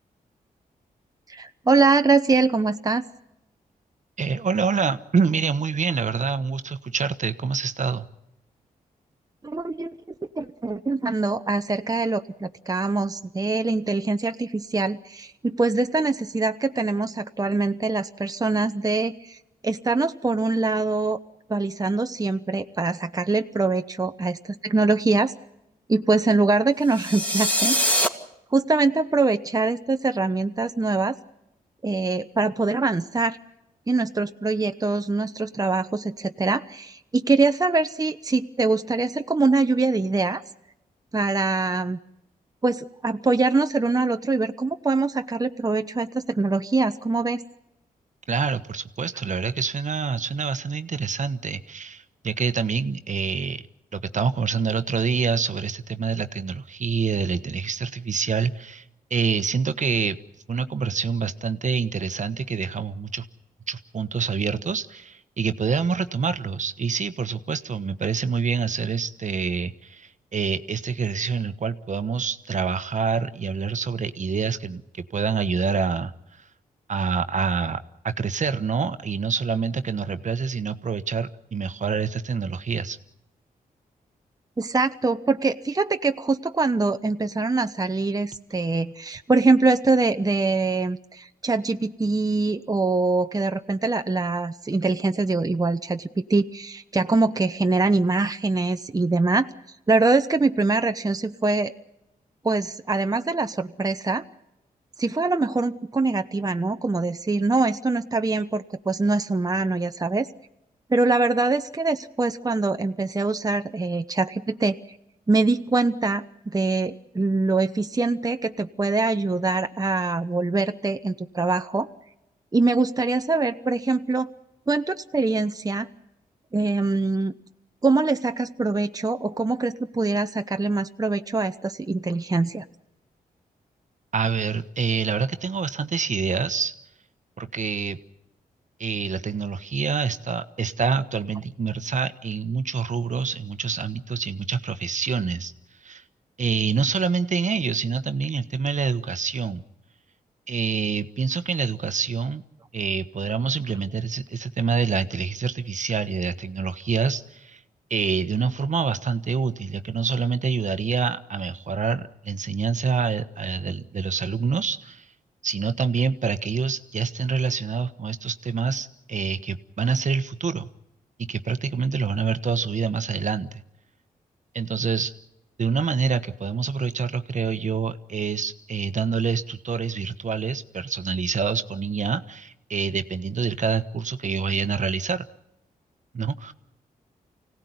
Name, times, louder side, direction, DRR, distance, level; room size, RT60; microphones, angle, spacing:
voice 1, 1.3-3.0 9.4-9.9 10.4-19.4 19.6-21.2 21.5-25.3 25.9-27.8 28.5-31.2 31.8-33.4 33.9-40.4 41.1-42.0 42.6-47.4 84.6-99.5 99.9-101.7 102.4-104.2 105.0-110.3 110.9-114.8 115.3-121.9 122.5-124.3 124.7-125.9 126.5-127.3 127.8-132.6, right 3 dB, 25° right, 7 dB, 0.9 m, -23 dB
voice 2, 4.2-8.1 48.3-53.6 53.9-58.8 59.1-60.2 60.5-63.2 63.7-76.1 76.9-83.0 134.1-136.7 137.4-138.0 138.8-145.5 145.8-146.0 146.4-149.6 150.5-152.4 152.7-157.6 157.9-165.1 165.4-170.7 171.2-173.6 174.5-175.1 175.6-185.2 186.1-186.5, right 5 dB, 50° right, 11 dB, 1.2 m, -26 dB
sound 1, 26.9-28.1, equal, 10° left, 2.4 m, -22 dB
25.5 x 17.5 x 9.6 m, 0.89 s
cardioid pair, 70°, 16 cm